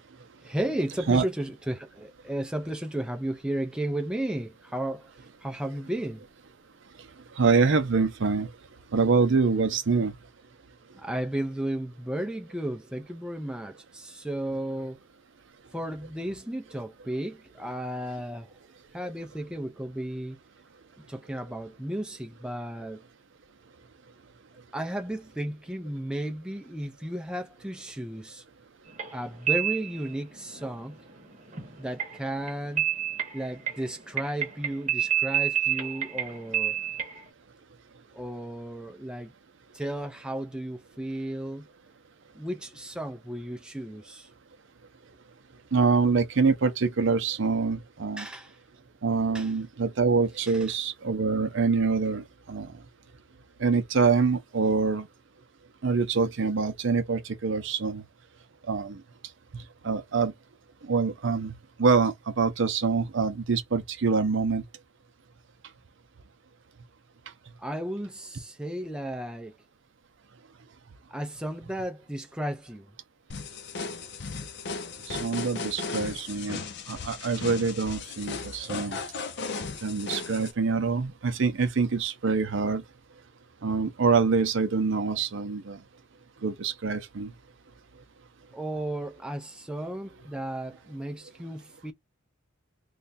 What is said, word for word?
Hey, it's a Uh, pleasure to to it's a pleasure to have you here again with me. How how have you been? Hi, I have been fine. What about you? What's new? I've been doing very good. Thank you very much. So for this new topic, uh, I've been thinking we could be talking about music, but I have been thinking maybe if you have to choose a very unique song that can like describe you describes you or or like tell how do you feel, which song will you choose? Um, like any particular song uh, um, that I will choose over any other uh, any time, or are you talking about any particular song? Um, uh, uh, well, um, well, about a song at this particular moment. I will say like a song that describes you. Song that describes me. I, I I really don't think a song can describe me at all. I think I think it's very hard, um, or at least I don't know a song that could describe me. Or a song that makes you feel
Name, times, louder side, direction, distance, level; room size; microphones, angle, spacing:
voice 1, 0.4-5.1 5.4-6.3 11.0-15.0 15.7-18.5 18.9-20.4 21.0-23.0 24.7-28.4 29.1-31.0 31.8-32.9 33.3-36.8 38.1-39.3 39.7-41.7 42.3-44.3 48.2-48.6 49.3-49.6 50.3-50.8 67.6-69.5 71.1-72.9 88.5-91.9, right 1 dB, 5° right, 0.4 m, -34 dB
voice 2, 7.4-8.5 8.9-10.1 45.7-48.3 49.0-52.7 53.6-55.1 55.8-58.0 58.7-59.0 59.5-60.3 60.8-64.6 75.1-79.0 79.8-82.8 83.6-85.8 86.4-87.3, right 4 dB, 60° right, 0.6 m, -25 dB
sound 1, 28.9-37.3, right 10 dB, 35° right, 0.9 m, -30 dB
sound 2, 73.3-80.5, left 4 dB, 55° left, 0.6 m, -36 dB
3.2 x 2.3 x 4.0 m
head